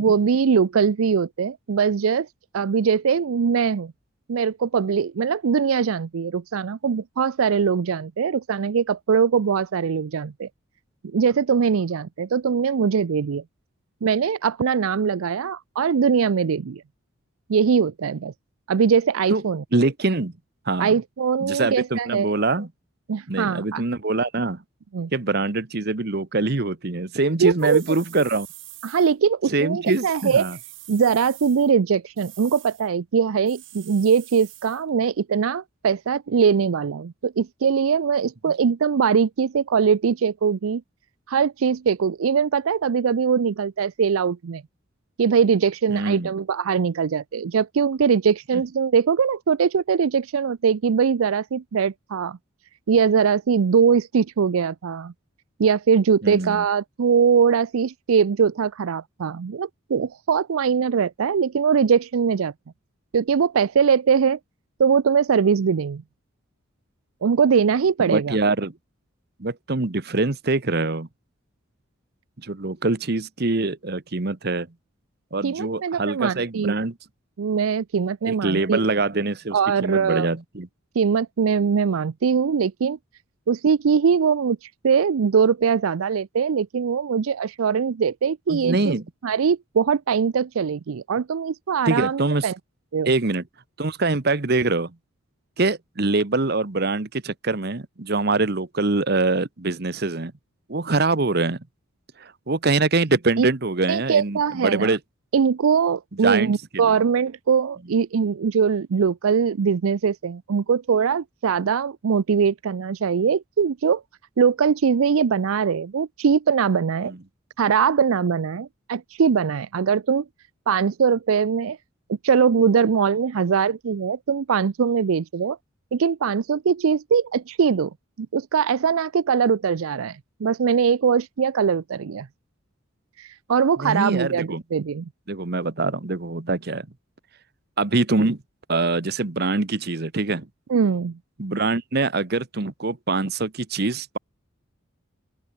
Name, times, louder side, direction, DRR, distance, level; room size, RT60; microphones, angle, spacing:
voice 1, 0.0-2.3 2.5-3.9 4.3-10.5 11.1-13.4 14.0-16.8 17.5-18.3 18.7-19.6 20.8-22.3 23.1-23.8 24.9-25.1 27.4-27.8 28.8-30.5 30.9-40.8 41.3-44.6 45.2-52.4 52.9-55.1 55.6-62.5 63.1-64.4 64.8-66.0 67.2-68.4 75.4-76.7 77.4-78.8 79.5-80.3 81.0-83.0 83.5-89.0 89.2-92.5 92.9-93.1 103.4-103.5 103.9-105.0 105.3-114.0 114.4-117.1 117.6-120.2 120.7-121.8 122.2-125.6 125.9-127.9 128.2-132.3 133.2-135.1 140.7-141.2, right 6 dB, 85° right, 0.5 m, -21 dB
voice 2, 19.7-20.3 20.7-21.0 21.4-22.7 23.3-24.6 25.1-28.5 29.5-30.6 45.9-46.3 56.2-56.6 68.0-68.7 69.4-71.1 72.4-74.7 75.3-76.9 78.3-80.7 88.5-89.0 91.9-92.5 93.1-93.4 93.8-94.9 95.6-100.3 100.7-101.6 102.2-105.0 106.2-106.9 117.0-117.2 133.8-134.6 135.3-136.9 137.8-138.4 138.7-140.5 141.4-144.2, right 3 dB, 50° right, 1.1 m, -24 dB
sound 1, 27.6-29.1 29.8-31.7 32.2-32.9 33.5-34.8, right 17 dB, 65° right, 6.4 m, -44 dB
open air
head